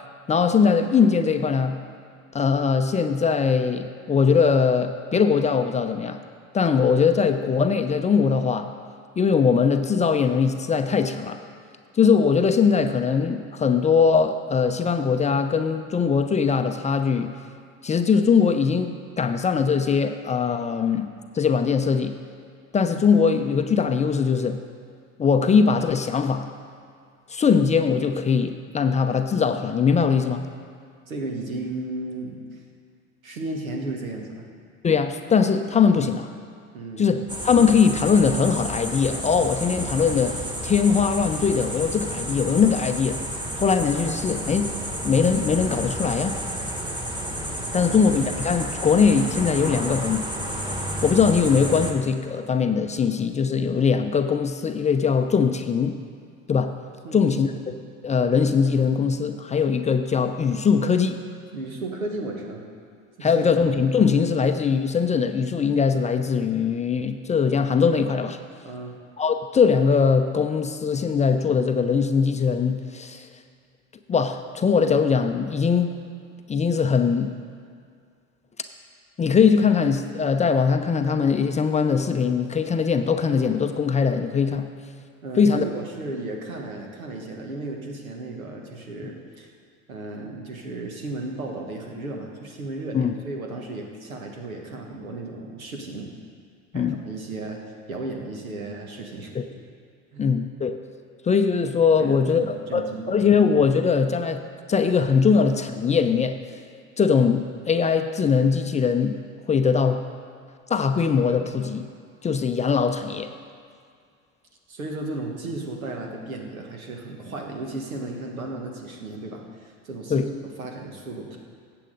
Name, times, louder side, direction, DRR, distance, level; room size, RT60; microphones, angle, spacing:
voice 1, 0.3-1.8 2.3-6.2 6.5-8.7 9.2-11.4 12.0-17.3 17.8-22.2 22.7-24.6 25.2-26.5 27.3-30.4 34.8-36.3 37.0-43.2 43.6-44.7 45.0-46.4 47.7-50.3 51.0-56.0 56.5-56.7 57.1-57.7 58.0-61.2 63.2-68.4 69.2-73.3 74.1-75.9 76.5-77.3 79.2-84.7 85.4-85.6 92.9-93.1 96.7-97.0 99.3-99.4 100.2-100.8 101.2-104.4 104.7-106.4 107.0-109.2 109.5-110.0 110.7-111.9 112.2-113.3 120.1-120.3, left 6 dB, 20° left, 7 dB, 0.5 m, -21 dB
voice 2, 31.1-32.6 33.2-34.5 36.7-37.1 47.8-48.0 57.0-57.6 61.5-62.6 63.2-63.6 68.6-68.9 85.2-89.5 89.9-96.1 96.7-97.6 97.9-99.3 100.1-100.3 102.0-103.2 114.7-121.4, right 2 dB, 90° right, 2 dB, 1.4 m, -34 dB
sound 1, 37.3-51.9, right 1 dB, 10° right, 1.5 m, -31 dB
14.5 x 8.4 x 3.9 m, 2.2 s
hypercardioid pair, 75°, 41 cm